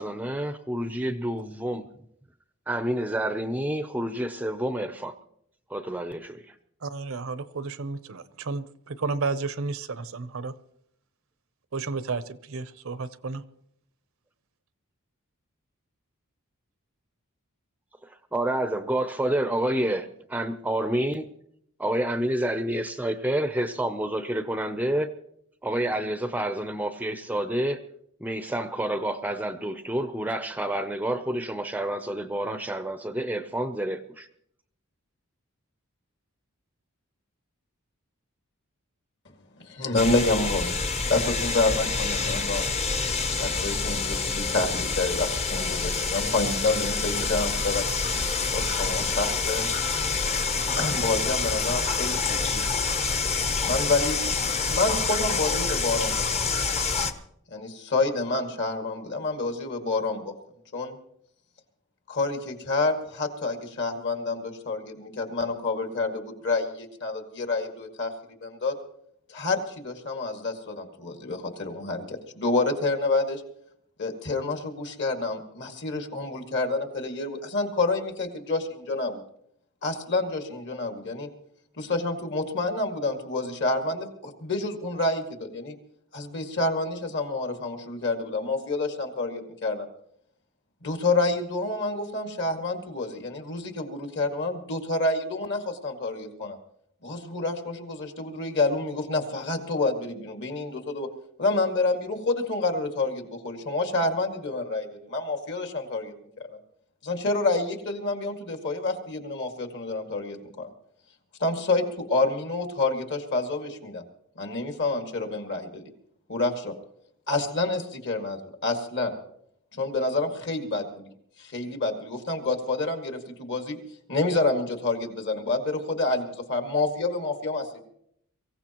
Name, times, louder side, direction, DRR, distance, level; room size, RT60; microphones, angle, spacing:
voice 1, 0.0-1.8 2.7-5.1 5.7-6.5 18.3-21.3 21.8-25.1 25.6-27.8 28.2-34.3, right 1 dB, 5° right, 9 dB, 0.6 m, -28 dB
voice 2, 6.8-10.5 11.7-13.4, right 4 dB, 65° right, 14 dB, 0.7 m, -32 dB
voice 3, 39.6-40.7 41.1-42.7 43.4-47.8 48.5-49.7 50.8-52.6 53.6-56.3 57.5-60.3 60.7-61.0 62.1-68.1 68.4-68.8 69.3-73.4 74.0-79.2 79.8-81.3 81.8-85.8 86.1-89.9 90.8-96.6 97.0-101.1 101.4-106.5 107.0-110.7 111.4-114.0 114.4-115.8 116.3-116.7 117.3-119.2 119.7-121.1 121.4-123.8 124.1-127.8, left 2 dB, 55° left, 4 dB, 2.0 m, -28 dB
sound 1, 40.0-57.1, left 4 dB, 30° left, 0.9 m, -27 dB
23.5 x 16.0 x 3.0 m, 0.70 s
head